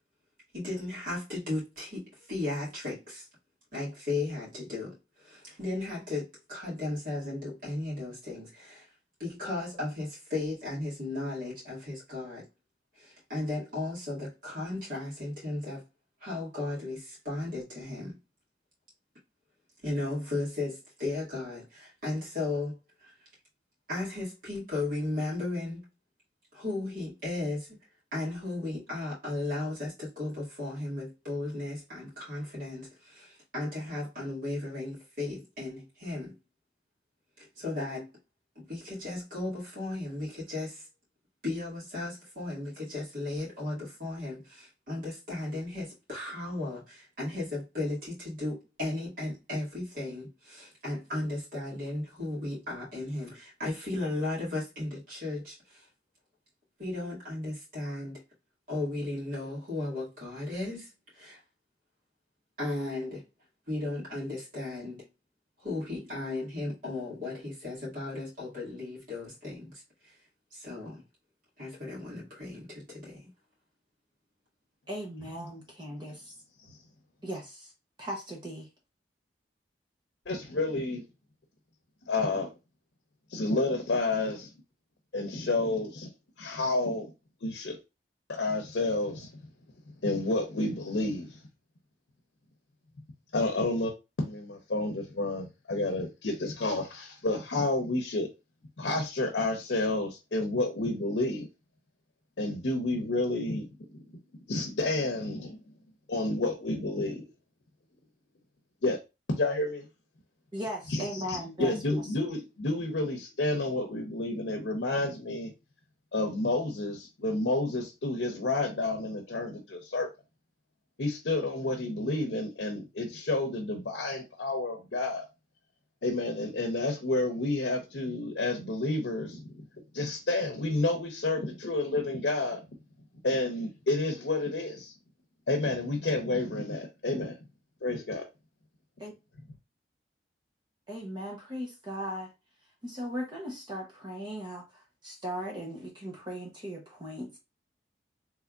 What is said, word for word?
He didn't have to do the theatrics like they had to do. He didn't have to cut themselves and do any of those things because of his faith and his knowledge of his God. And then also the contrast in terms of how God responded to him, you know, versus their God. And so as his people, remembering who he is and who we are allows us to go before him with boldness and confidence and to have unwavering faith in him, so that we could just go before him. We could just be ourselves before him. We could just lay it all before him, understanding his power and his ability to do any and everything, and understanding who we are in him. I feel a lot of us in the church, we don't understand or really know who our God is, and we don't understand who we are in him or what he says about us or believe those things. So that's what I want to pray into today. Amen, Candace. Yes, Pastor D. This really uh, solidifies and shows how we should ourselves in what we believe. I don't, I don't know. I mean, my phone just run. I gotta get this call. But how we should posture ourselves in what we believe, and do we really stand on what we believe? Yeah, did y'all hear me? Yes, amen. Yeah, do do we do we really stand on what we believe? And it reminds me of Moses, when Moses threw his rod down and it turned into a serpent. He stood on what he believed in, and it showed the divine power of God. Amen. And, and that's where we have to, as believers, just stand. We know we serve the true and living God, and it is what it is. Amen. And we can't waver in that. Amen. Praise God. Amen. Praise God. And so we're going to start praying. I'll start, and you can pray into your points.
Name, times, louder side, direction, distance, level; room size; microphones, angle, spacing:
voice 1, 0.5-3.3 3.7-8.9 9.2-12.5 13.0-15.8 16.2-18.1 19.8-22.8 23.0-23.1 23.9-25.8 26.5-27.7 28.1-36.4 37.4-38.1 38.6-40.9 41.4-55.9 56.8-58.2 58.7-61.4 62.6-63.2 63.7-65.0 65.6-69.8 70.5-71.0 71.6-73.3, left 2 dB, 50° right, 2.1 m, -35 dB
voice 2, 74.9-76.3 77.2-77.7 78.0-78.7 110.5-112.1 139.0-139.1 140.9-142.3 142.8-147.4, equal, 25° right, 0.8 m, -38 dB
voice 3, 80.3-81.0 82.1-82.5 83.3-84.5 85.1-86.1 86.4-87.1 87.4-87.8 88.3-89.3 90.0-91.4 93.3-93.9 94.2-98.3 98.8-101.5 102.4-104.0 104.5-105.6 106.1-107.3 108.8-109.0 109.3-109.9 110.9-115.5 116.1-120.1 121.0-125.2 126.0-129.6 129.9-132.6 133.2-134.9 135.5-137.3 137.8-138.2, left 2 dB, 75° left, 0.7 m, -30 dB
3.4 x 3.4 x 2.4 m
head